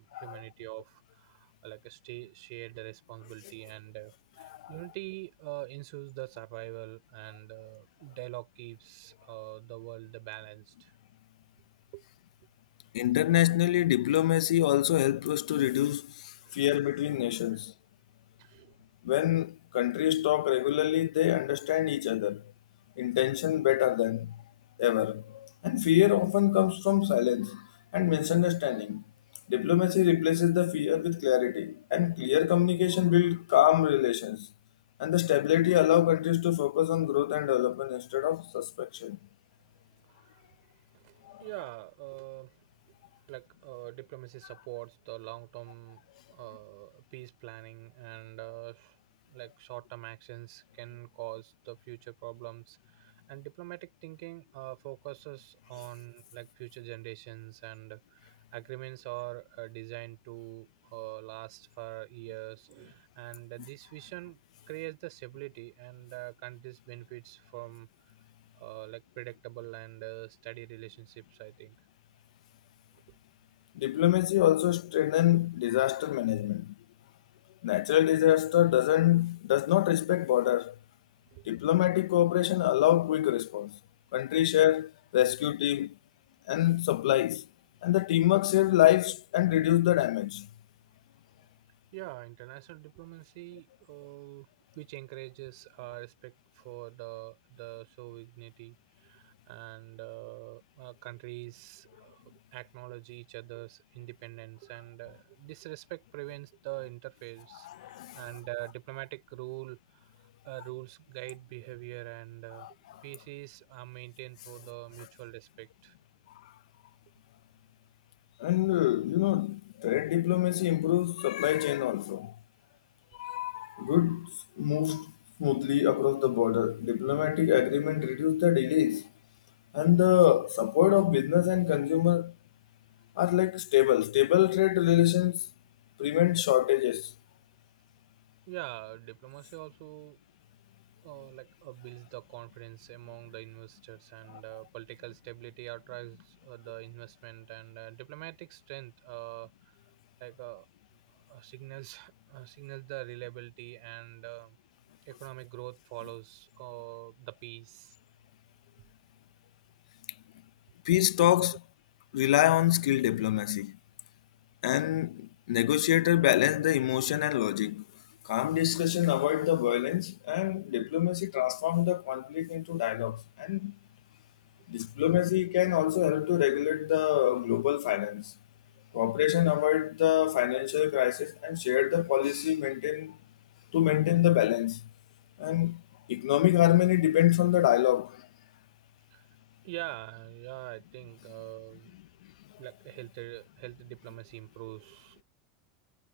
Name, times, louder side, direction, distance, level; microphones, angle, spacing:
voice 1, 0.0-10.9 11.9-12.0 16.5-16.7 17.5-17.6 18.4-18.8 40.0-42.9 43.3-46.0 46.3-49.0 49.3-64.4 64.7-67.9 68.6-71.8 81.3-81.5 91.9-94.5 94.7-112.8 113.0-116.0 138.5-140.2 141.0-149.5 150.2-150.7 151.3-154.6 155.1-158.0 161.2-161.4 174.6-174.7 179.0-179.1 189.1-189.2 189.6-192.0 192.6-195.2, right 24 dB, 55° right, 3.8 m, -44 dB
voice 2, 12.9-17.7 19.0-22.4 23.0-24.4 24.8-27.7 27.9-29.0 29.5-34.5 35.0-39.2 41.3-41.4 73.8-76.7 77.6-80.8 81.5-83.8 84.1-85.9 86.5-87.5 87.8-90.5 107.7-108.2 112.6-112.7 118.4-122.3 123.2-124.3 124.6-125.1 125.4-129.1 129.7-132.3 133.2-135.5 136.0-137.1 160.9-161.5 162.1-163.8 164.6-167.8 168.2-173.8 174.7-178.3 178.9-183.2 183.7-184.8 185.4-185.8 186.1-188.2, left 14 dB, 85° left, 0.6 m, -25 dB
supercardioid pair, 175°, 4 cm